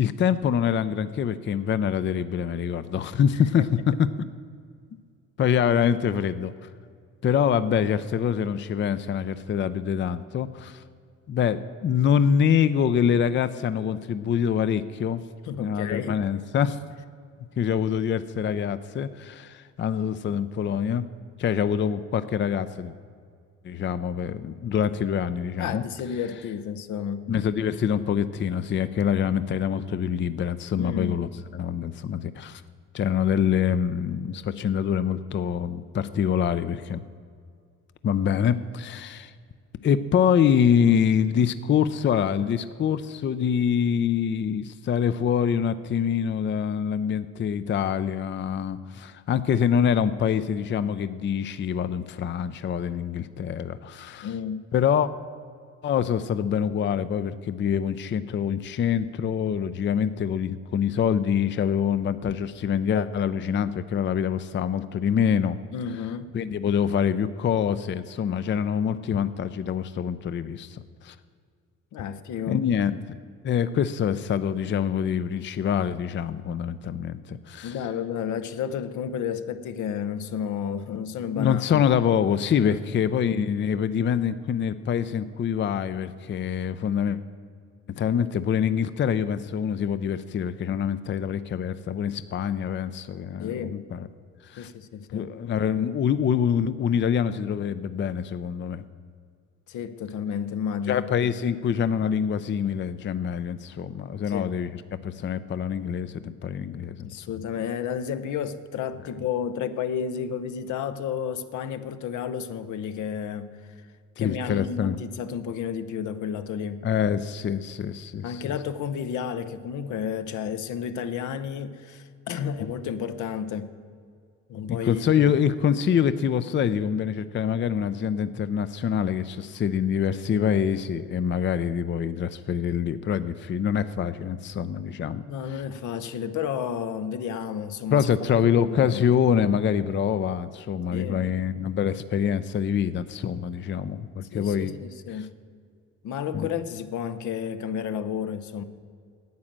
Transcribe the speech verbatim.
Il tempo non era un granché perché inverno era terribile, mi ricordo. Faceva veramente freddo. Però vabbè, certe cose non ci pensi a una certa età più di tanto. Beh, non nego che le ragazze hanno contribuito parecchio nella Ok. permanenza, che ho avuto diverse ragazze quando sono stato in Polonia, cioè c'ho avuto qualche ragazza, diciamo, per- durante i due anni, Ah, ti diciamo. sei divertito, insomma. Mi sono divertito un pochettino, sì, è che là c'è una mentalità molto più libera, insomma, poi con lo Mm. zero, vabbè, insomma, sì. C'erano delle mh, sfaccendature molto particolari, perché va bene. E poi il discorso, allora, il discorso di stare fuori un attimino dall'ambiente Italia, anche se non era un paese, diciamo, che dici vado in Francia, vado in Inghilterra, Mm. però sono stato bene uguale, poi perché vivevo in centro, in centro, logicamente con i, con i soldi avevo un vantaggio stipendiale allucinante perché là la vita costava molto di meno, Mhm. quindi potevo fare più cose, insomma c'erano molti vantaggi da questo punto di vista. Ah, E figo. niente, eh, questo è stato, diciamo, i motivi principali, diciamo, fondamentalmente. Bello, bello, hai citato comunque degli aspetti che non sono, non sono Non banali. sono da poco, sì, perché poi ne- dipende in- nel paese in cui vai, perché fondamentalmente pure in Inghilterra io penso che uno si può divertire perché c'è una mentalità parecchio aperta, pure in Spagna penso che Sì, comunque sì, sì, sì, sì. un, un- un- un italiano si troverebbe bene, secondo me. Sì, totalmente, Già immagino. paesi in cui hanno una lingua simile, già è meglio, insomma, se no Sì. devi cercare persone che parlano inglese e te parli in inglese, insomma. Assolutamente, ad esempio io s- tra, tipo, tra i paesi che ho visitato, Spagna e Portogallo sono quelli che, che Ti mi hanno interessano? attizzato un pochino di più da quel lato lì. Eh sì, sì, sì, Anche sì, lato sì. conviviale, che comunque, cioè, essendo italiani, è molto importante. Non Il consiglio, puoi... il consiglio che ti posso dare, ti conviene cercare magari un'azienda internazionale che ha sedi in diversi paesi e magari ti puoi trasferire lì, però è difficile, non è facile, insomma, diciamo. No, non è facile, però vediamo, insomma, Però se trovi sicuramente... l'occasione, magari prova, insomma, ti Sì, fai una bella esperienza di vita, insomma, diciamo, perché sì, sì, sì, poi... sì. Ma all'occorrenza si può anche cambiare lavoro, insomma.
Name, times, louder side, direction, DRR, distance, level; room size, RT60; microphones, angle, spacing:
voice 1, 0.0-4.3 5.4-6.5 7.2-10.8 11.3-15.2 15.6-16.8 17.6-21.0 21.4-22.9 23.6-25.8 27.3-32.6 32.9-37.0 38.0-39.3 39.8-54.3 54.7-55.1 55.8-65.6 66.3-71.2 72.5-73.2 73.4-77.8 81.3-87.2 87.9-94.1 94.4-94.7 95.1-98.8 100.9-104.7 105.0-107.2 114.2-115.0 116.8-118.5 124.7-135.2 137.9-144.7 145.1-145.3 146.3-146.5, left 8 dB, 40° left, 13 dB, 0.5 m, -25 dB
voice 2, 15.4-16.2 25.6-27.3 30.8-31.2 54.2-54.6 65.7-66.3 71.9-72.6 77.6-81.8 82.6-82.8 93.4-93.8 94.6-95.3 99.7-101.1 104.3-104.5 107.0-113.6 114.2-116.9 118.2-123.7 124.5-125.0 135.3-138.1 138.5-139.0 140.9-141.3 144.3-145.3 146.0-148.6, left 8 dB, 75° left, 10 dB, 0.8 m, -31 dB
9.6 x 8.7 x 7.3 m, 2.2 s
cardioid pair, 90°, 30 cm